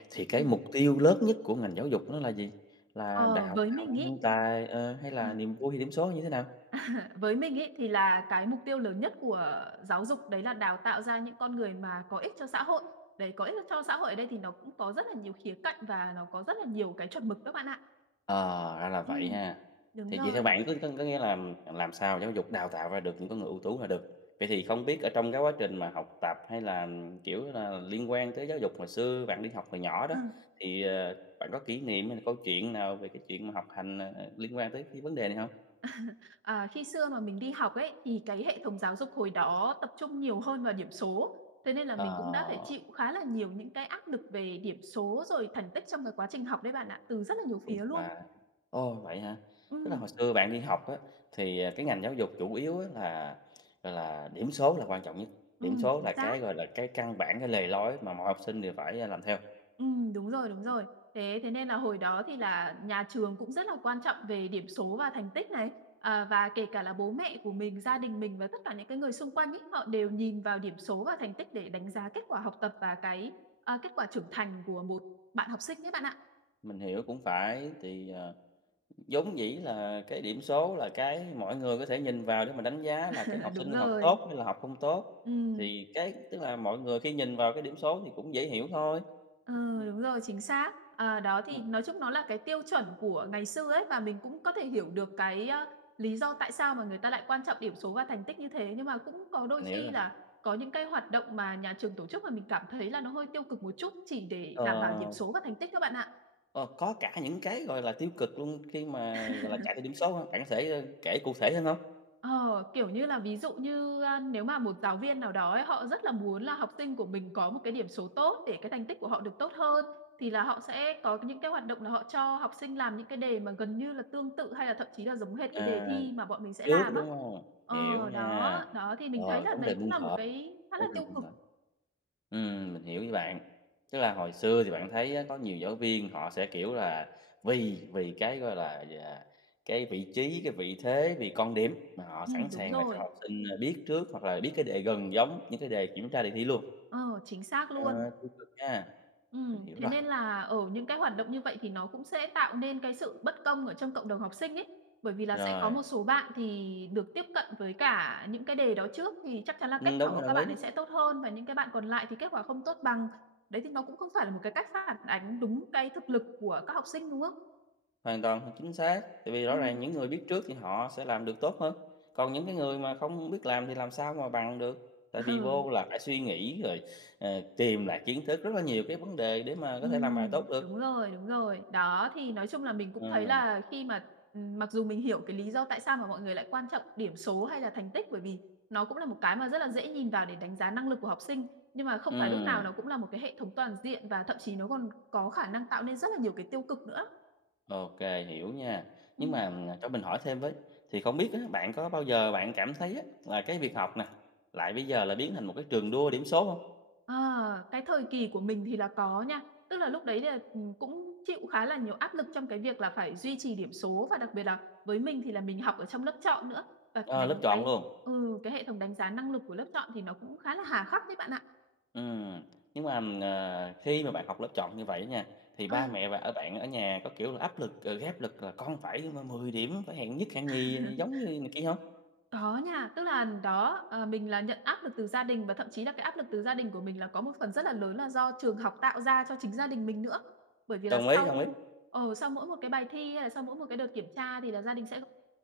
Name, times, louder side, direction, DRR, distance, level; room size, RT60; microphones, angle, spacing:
voice 1, 0.1-2.5 2.9-6.5 18.3-19.6 20.1-24.0 24.4-30.2 30.6-35.5 42.0-42.7 47.7-48.2 48.7-49.4 49.8-51.0 51.3-53.4 53.8-55.3 55.6-59.4 76.6-78.3 79.1-85.1 85.6-89.0 89.7-89.9 91.5-91.6 99.6-99.9 104.6-105.1 106.5-111.8 125.5-126.1 126.6-127.4 127.7-128.6 129.2-130.2 130.8-131.3 132.3-133.4 133.9-137.1 137.4-139.2 139.7-146.6 147.8-148.1 148.6-148.9 149.6-149.9 155.3-155.8 159.8-160.6 168.0-171.8 172.1-174.8 175.1-180.6 183.0-183.4 192.1-192.7 197.7-198.9 199.2-200.6 200.9-204.1 204.5-206.6 217.1-217.8 221.9-222.4 222.7-225.3 225.6-231.8 240.9-241.5, left 2 dB, 20° left, 9 dB, 1.1 m, -33 dB
voice 2, 3.1-4.4 5.2-5.4 6.7-12.9 13.2-17.8 19.1-19.4 19.9-20.5 30.1-30.3 35.8-36.1 36.4-41.3 41.6-48.1 49.7-50.0 55.6-56.4 59.8-60.9 61.1-65.7 66.0-73.3 73.7-75.0 75.3-76.1 83.1-84.2 85.3-85.7 89.5-95.7 96.0-100.1 100.4-106.1 109.1-109.7 112.2-119.9 120.2-127.0 127.7-131.3 142.3-143.1 146.9-148.1 149.3-154.7 155.0-163.2 163.5-167.3 169.5-169.8 175.2-175.6 179.8-184.1 184.3-188.4 188.7-191.5 191.7-197.1 199.2-199.4 207.1-209.4 209.7-216.6 216.9-217.7 218.1-221.4 225.7-225.9 230.5-231.0 232.3-240.2 240.7-241.5 241.9-245.0, right 3 dB, 75° right, 11 dB, 1.1 m, -33 dB
25.5 x 23.0 x 9.6 m, 0.98 s
head